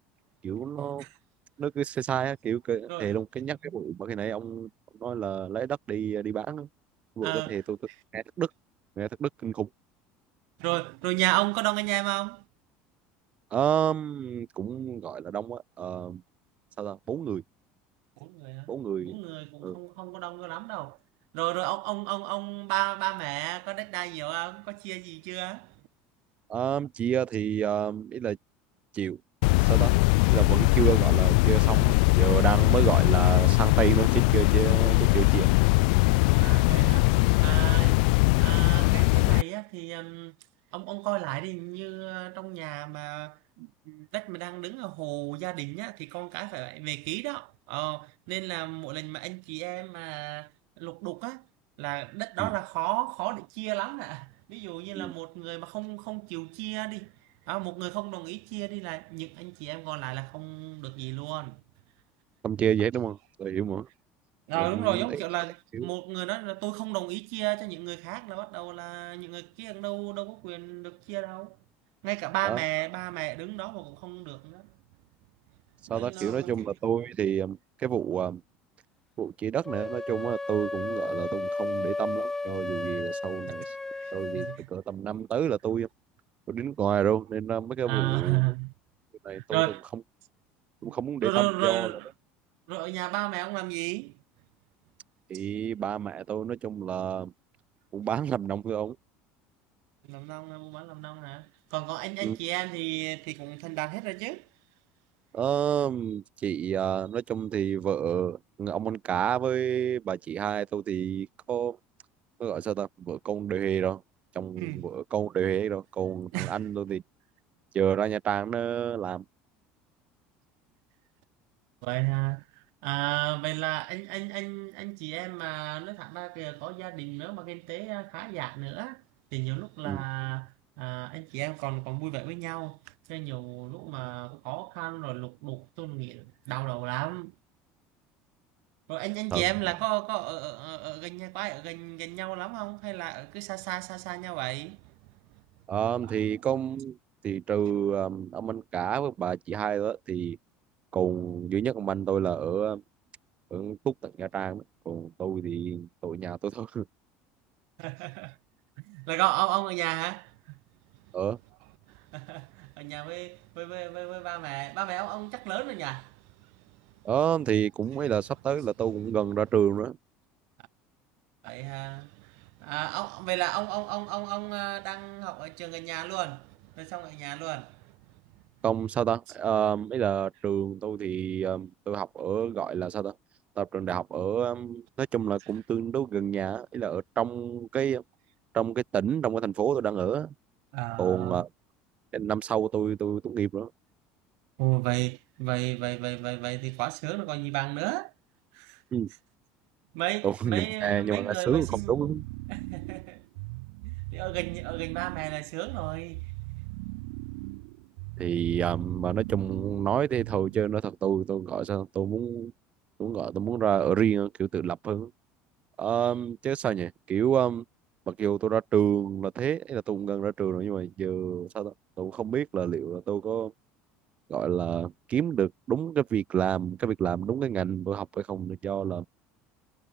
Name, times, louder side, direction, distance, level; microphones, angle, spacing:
voice 1, 0.4-1.0 1.6-4.7 5.0-6.7 7.2-7.8 8.1-8.5 9.0-9.7 13.5-16.2 16.8-17.4 18.7-19.2 19.6-19.8 26.5-28.4 28.9-29.2 29.6-29.9 30.3-35.5 52.4-52.5 54.9-55.1 62.4-63.9 64.6-65.2 65.7-65.9 72.4-72.6 75.9-78.4 79.2-83.8 84.1-85.9 86.5-88.4 89.2-89.6 90.8-91.9 95.3-97.3 97.9-99.0 102.2-102.4 105.3-111.8 112.4-114.0 114.3-117.0 117.7-119.2 129.8-130.0 139.3-139.4 145.7-147.0 147.2-150.4 150.9-152.8 153.5-156.8 161.1-161.4 167.0-170.0 178.6-183.1 183.6-188.0 188.5-190.3 191.0-191.5 192.1-193.7 198.9-199.1 200.2-202.2 208.2-212.5 213.0-215.1 215.8-217.6 218.1-223.5 224.3-229.1, right 9 dB, 25° right, 4.1 m, -29 dB
voice 2, 7.2-7.6 10.6-12.4 18.2-18.7 19.0-21.0 21.3-25.7 36.4-37.1 37.4-38.0 38.4-40.3 40.7-50.5 50.8-51.4 51.8-57.1 57.5-61.6 64.5-71.6 72.0-74.7 75.9-76.5 84.0-84.7 87.9-88.7 89.3-89.8 90.8-92.1 92.7-94.2 95.3-95.4 100.1-104.5 114.6-114.9 116.3-116.6 121.8-129.0 129.3-137.3 138.9-144.8 157.8-158.4 158.9-160.4 161.9-166.2 171.4-178.0 190.7-191.4 194.6-198.1 198.5-198.8 199.9-202.0 202.5-203.2 203.8-206.2, right 40 dB or more, 65° right, 7.6 m, -33 dB
sound 1, 29.4-39.4, left 29 dB, 80° left, 1.3 m, -21 dB
sound 2, 79.6-84.6, left 3 dB, 10° left, 4.8 m, -33 dB
sound 3, 201.5-210.7, right 27 dB, 85° right, 7.0 m, -39 dB
cardioid pair, 175°, 5 cm